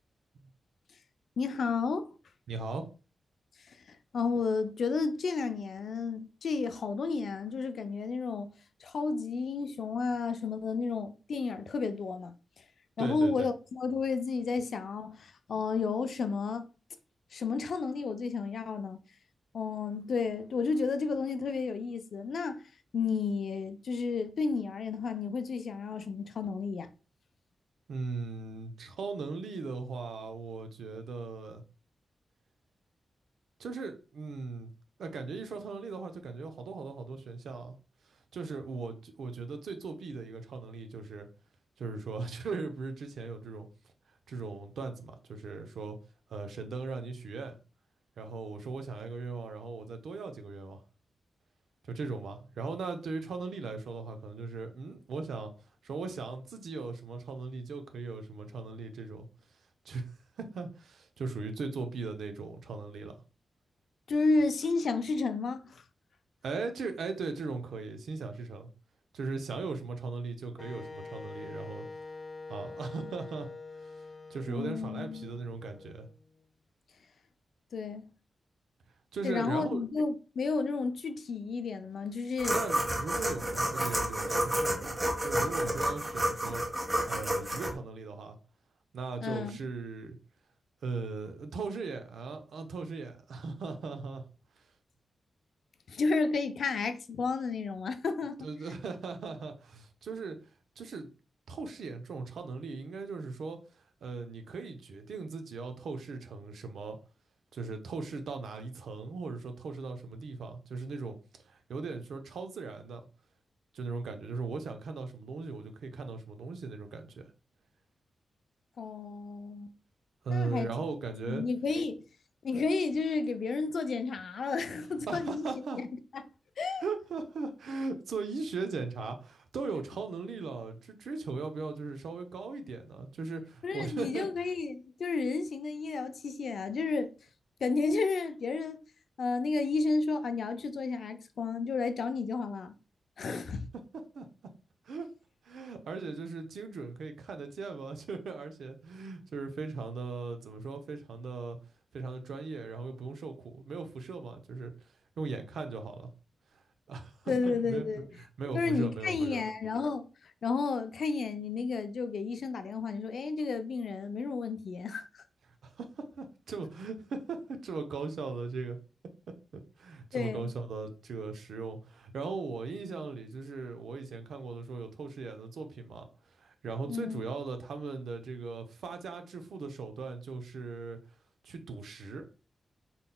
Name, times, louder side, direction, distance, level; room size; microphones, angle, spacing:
voice 1, 1.4-2.1 3.7-8.5 8.8-12.3 13.0-16.7 17.3-19.0 19.5-22.6 22.9-26.9 64.1-65.8 74.5-75.3 77.7-78.1 79.2-82.6 89.2-89.6 95.9-98.5 118.8-119.7 120.3-120.7 121.2-122.0 122.4-125.6 126.1-126.2 126.6-126.8 133.6-137.1 137.6-138.8 139.2-142.7 143.2-143.7 157.3-158.1 158.5-165.2 170.1-170.5 176.9-177.2, left 4 dB, 70° left, 0.4 m, -32 dB
voice 2, 2.5-2.9 13.0-13.5 27.9-31.6 33.6-34.7 35.0-37.8 38.3-41.3 41.8-43.7 44.3-46.0 46.3-47.6 48.2-50.8 51.9-55.5 55.8-59.3 59.8-60.1 60.4-63.1 66.4-68.7 69.1-71.9 72.5-73.5 74.3-76.1 79.1-79.8 82.5-86.6 87.1-88.4 88.9-90.2 90.8-94.2 98.4-100.4 100.8-101.1 101.5-103.6 104.0-107.0 107.5-113.1 113.7-117.3 120.2-121.4 125.1-125.8 126.8-134.3 144.1-144.3 144.8-145.1 145.4-151.6 151.9-154.7 155.2-156.1 156.5-156.6 156.9-159.4 165.6-168.8 169.5-176.1 176.4-181.0 181.4-182.2, right 4 dB, 85° right, 0.7 m, -38 dB
Wind instrument woodwind instrument, 70.6-76.4, left 3 dB, 20° left, 0.5 m, -46 dB
sound 1, 82.4-87.7, right 1 dB, 15° right, 1.3 m, -30 dB
3.9 x 3.8 x 2.2 m
wide cardioid pair, 130°, 0 cm